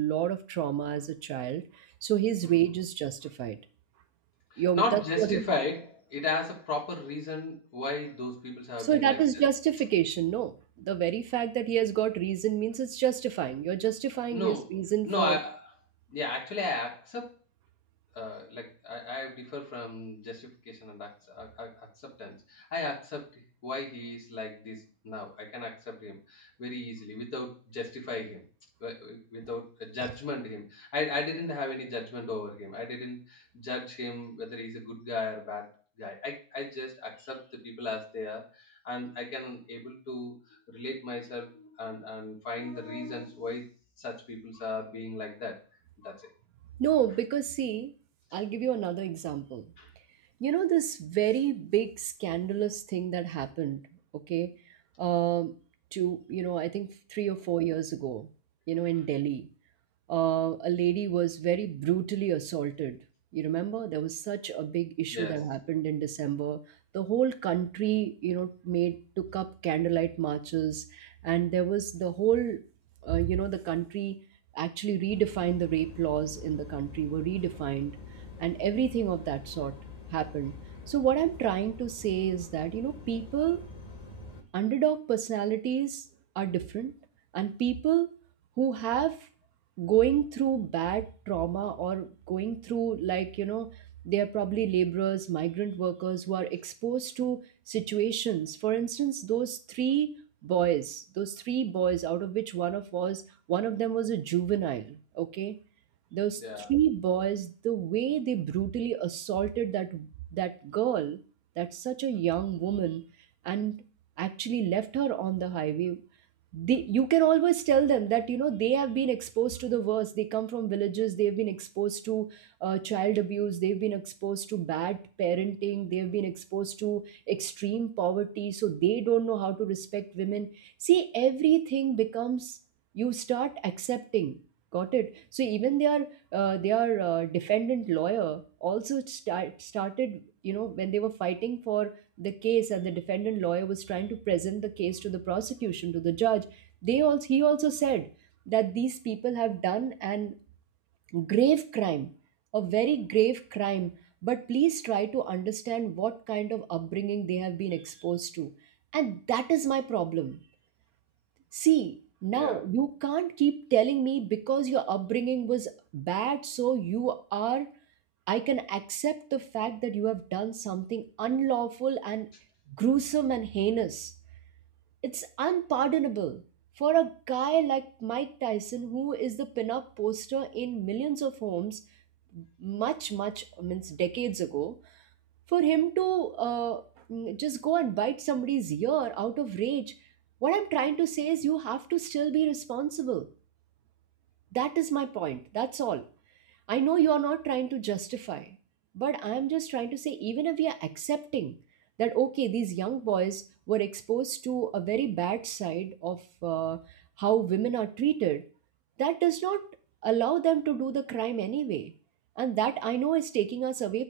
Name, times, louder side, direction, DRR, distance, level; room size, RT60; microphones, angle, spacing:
voice 1, 0.0-3.6 4.6-5.4 8.8-10.5 10.8-15.4 30.0-30.1 46.8-47.9 48.3-49.6 50.4-53.8 54.1-54.5 55.0-55.5 55.9-58.3 58.7-59.5 60.1-63.0 63.3-66.6 66.9-72.6 73.0-74.2 74.5-77.9 78.4-79.7 80.1-80.5 80.9-83.6 84.5-86.0 86.4-86.9 87.3-88.1 88.6-89.2 89.8-93.7 94.0-97.4 97.7-100.1 100.4-103.2 103.5-105.5 106.1-111.2 111.6-113.0 113.4-113.8 114.2-116.0 116.5-132.6 132.9-134.4 134.7-141.9 142.2-146.5 146.8-148.1 148.5-150.3 151.1-152.1 152.5-153.9 154.2-158.5 158.9-160.4 161.5-167.7 168.3-172.3 172.8-174.1 175.0-176.4 176.8-181.8 182.3-184.8 185.5-186.8 187.1-189.9 190.4-193.3 194.5-196.0 196.7-198.5 198.9-201.6 202.0-206.8 207.2-208.4 209.0-209.6 210.0-211.9 212.4-214.0, right 11 dB, 80° right, 11 dB, 1.1 m, -28 dB
voice 2, 4.5-9.2 14.3-14.7 15.0-15.6 16.1-17.3 18.2-21.9 22.2-28.4 28.8-35.7 36.0-40.3 40.7-43.6 44.0-45.6 46.0-46.3 49.8-49.9 65.1-65.3 106.4-106.7 162.3-162.6, left 2 dB, 90° left, -1 dB, 2.2 m, -36 dB
sound 1, 75.1-84.4, left 4 dB, 30° left, 1.2 m, -45 dB
8.3 x 3.2 x 6.1 m, 0.38 s
omnidirectional pair, 1.6 m